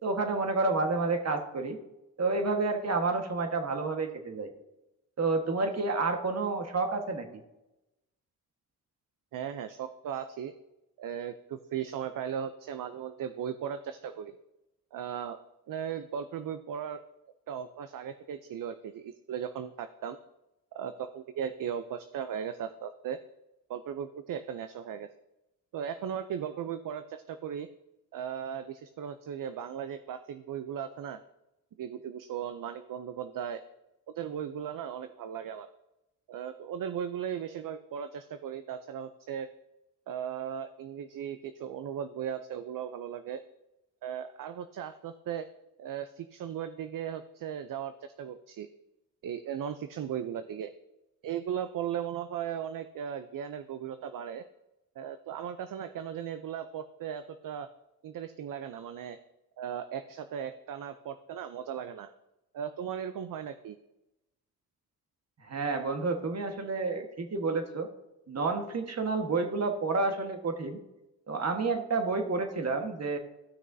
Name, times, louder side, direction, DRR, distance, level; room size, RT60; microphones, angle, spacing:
voice 1, 0.0-1.8 2.2-4.5 5.2-7.4 65.4-67.9 68.3-70.8 71.3-73.2, right 3 dB, 45° right, 5 dB, 1.5 m, -30 dB
voice 2, 9.3-10.5 11.0-14.4 14.9-15.4 15.7-17.0 17.5-20.2 20.7-23.2 23.7-25.1 25.7-27.7 28.1-31.2 31.8-33.6 34.2-35.7 36.3-39.5 40.1-43.4 44.0-45.5 45.8-48.7 49.2-50.7 51.2-54.4 55.0-57.7 58.0-59.2 59.6-62.1 62.5-63.8, right 8 dB, 65° right, 10 dB, 0.6 m, -37 dB
15.0 x 6.1 x 2.7 m, 0.95 s
cardioid pair, 80°, 36 cm